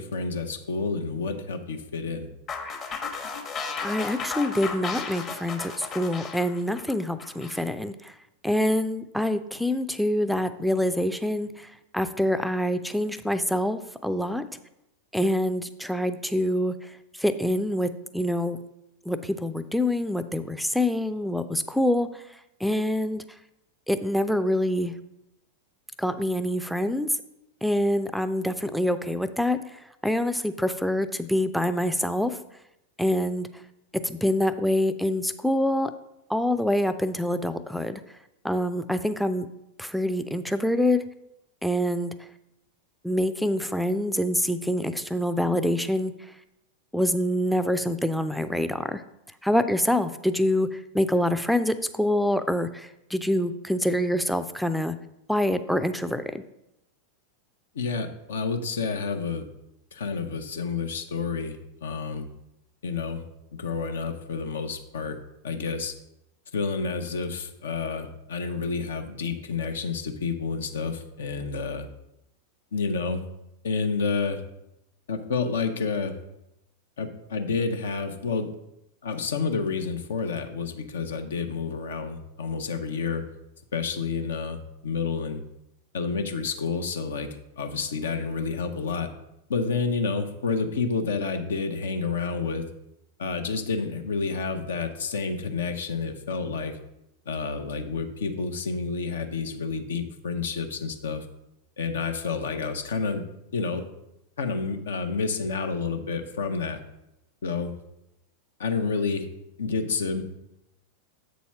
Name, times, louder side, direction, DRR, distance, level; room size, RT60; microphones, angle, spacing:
voice 1, 0.0-2.3 57.7-59.5 59.9-62.3 62.8-63.2 63.6-65.2 65.4-65.9 66.5-71.8 72.7-73.2 73.6-74.4 75.1-76.1 77.0-78.5 79.0-83.2 83.7-85.4 85.9-87.3 87.6-89.1 89.5-92.6 93.2-96.7 97.3-101.3 101.8-103.2 103.5-103.9 104.4-106.8 107.4-107.7 108.6-109.3 109.6-110.2, left 4 dB, 65° left, 7 dB, 0.8 m, -29 dB
sound 1, 2.5-7.6, left 5 dB, 30° left, 1.0 m, -34 dB
voice 2, 3.8-8.1 8.4-11.7 11.9-14.4 15.1-16.7 17.2-18.6 19.1-22.1 22.6-23.2 23.9-24.9 26.0-27.1 27.6-29.6 30.0-32.4 33.0-33.5 34.0-35.9 36.3-38.0 38.4-39.5 39.8-41.0 41.6-42.1 43.0-46.1 46.9-49.0 49.4-55.0 55.3-56.4, left 1 dB, ahead, 11 dB, 0.5 m, -25 dB
7.6 x 4.1 x 5.8 m, 0.86 s
figure-of-eight pair, 90°, 0 cm